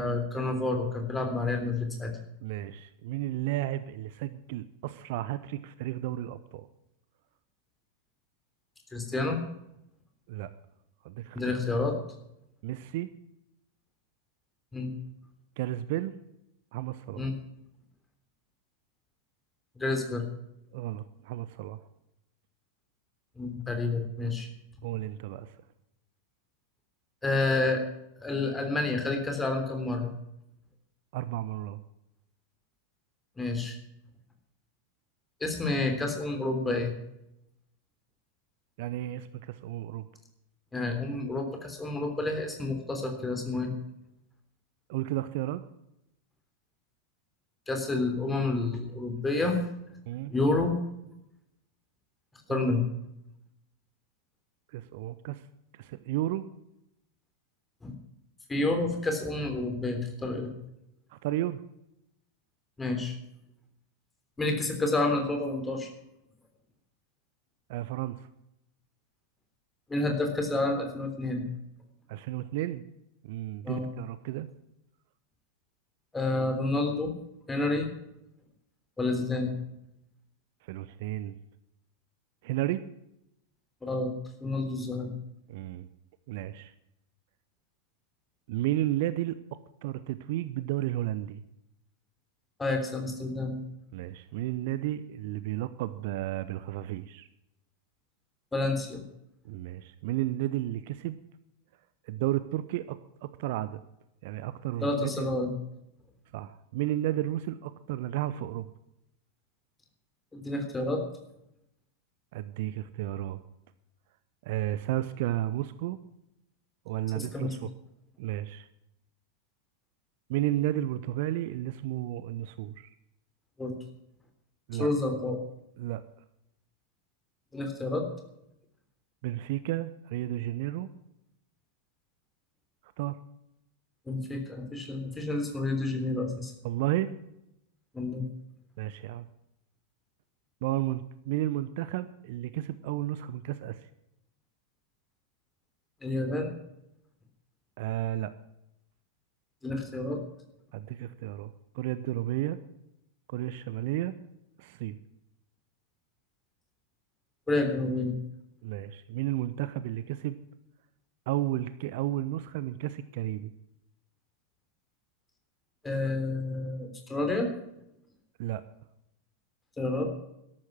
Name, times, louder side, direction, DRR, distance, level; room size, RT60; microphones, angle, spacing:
voice 1, 0.0-2.1 8.9-9.4 11.3-12.0 14.7-14.9 17.1-17.3 19.8-20.2 23.4-24.5 27.2-27.8 28.2-30.1 33.4-33.8 35.4-36.9 40.7-43.7 47.7-49.6 50.3-50.7 52.5-52.8 57.8-57.9 58.5-60.5 62.8-63.2 64.4-65.9 69.9-71.4 73.6-73.9 76.1-77.1 77.5-77.9 79.0-79.5 83.8-84.1 84.4-85.1 92.6-93.6 98.5-99.0 104.8-105.5 110.3-111.0 117.1-117.5 123.6-123.7 124.8-125.4 127.5-128.0 134.1-136.5 137.9-138.2 146.0-146.5 149.6-150.2 157.5-158.2 165.8-167.5 169.8-170.1, left 2 dB, 10° left, 4 dB, 3.4 m, -29 dB
voice 2, 2.4-6.7 10.3-10.5 11.0-11.6 12.6-13.1 15.6-16.1 16.7-17.2 20.7-21.8 24.8-25.5 31.1-31.8 38.8-40.1 44.9-45.6 50.1-50.3 52.5-52.6 54.7-55.4 55.8-56.4 61.1-61.6 67.7-68.3 72.1-72.8 73.2-74.5 80.7-81.3 82.4-82.8 85.5-85.9 86.3-86.7 88.5-89.4 89.8-91.4 93.9-97.3 99.4-101.2 102.0-103.8 104.2-105.3 106.3-108.7 112.3-113.4 114.4-116.0 116.9-117.7 118.2-118.7 120.3-122.9 124.7-124.9 125.8-126.0 129.2-130.9 133.0-133.2 136.6-137.1 138.8-139.2 140.6-143.8 147.8-148.3 150.7-152.6 153.3-154.1 154.6-155.0 158.6-160.4 161.3-163.5 168.4-168.6, right 14 dB, 50° right, 14 dB, 0.7 m, -32 dB
13.0 x 12.0 x 6.2 m, 0.82 s
figure-of-eight pair, 90°, 0 cm